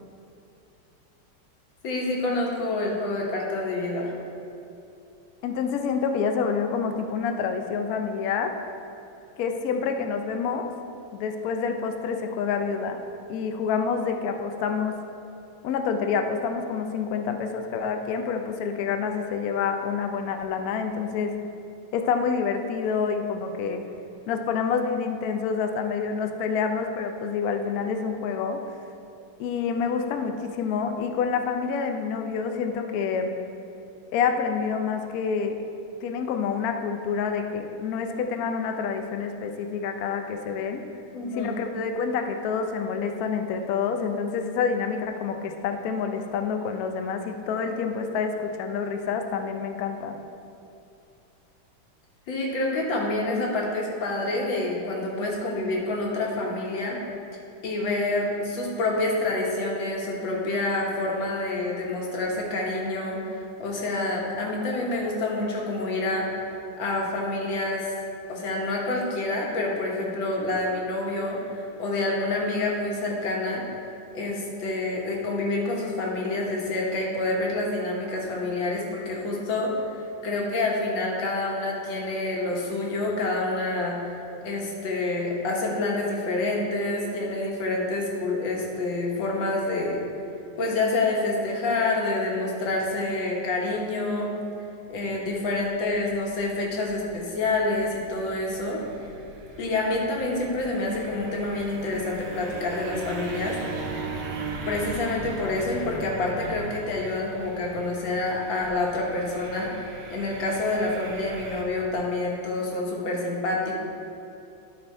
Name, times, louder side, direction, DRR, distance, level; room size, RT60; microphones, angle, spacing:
voice 1, 1.8-4.1 41.1-41.6 52.3-57.0 57.6-66.4 66.8-67.9 68.3-73.7 74.1-80.0 80.2-84.1 84.4-90.0 90.6-94.3 94.9-98.8 99.6-103.6 104.7-109.7 110.1-113.8, left 2 dB, 65° left, -2 dB, 1.9 m, -27 dB
voice 2, 5.4-8.5 9.4-10.7 11.1-13.0 13.3-15.0 15.6-21.3 21.9-23.8 24.3-28.6 29.4-33.3 34.1-35.6 36.0-40.8 41.3-50.2, left 6 dB, 85° left, 5 dB, 0.8 m, -27 dB
sound 1, 94.8-111.6, right 4 dB, 75° right, 1.7 m, -39 dB
12.0 x 4.2 x 4.4 m, 2.8 s
omnidirectional pair, 2.3 m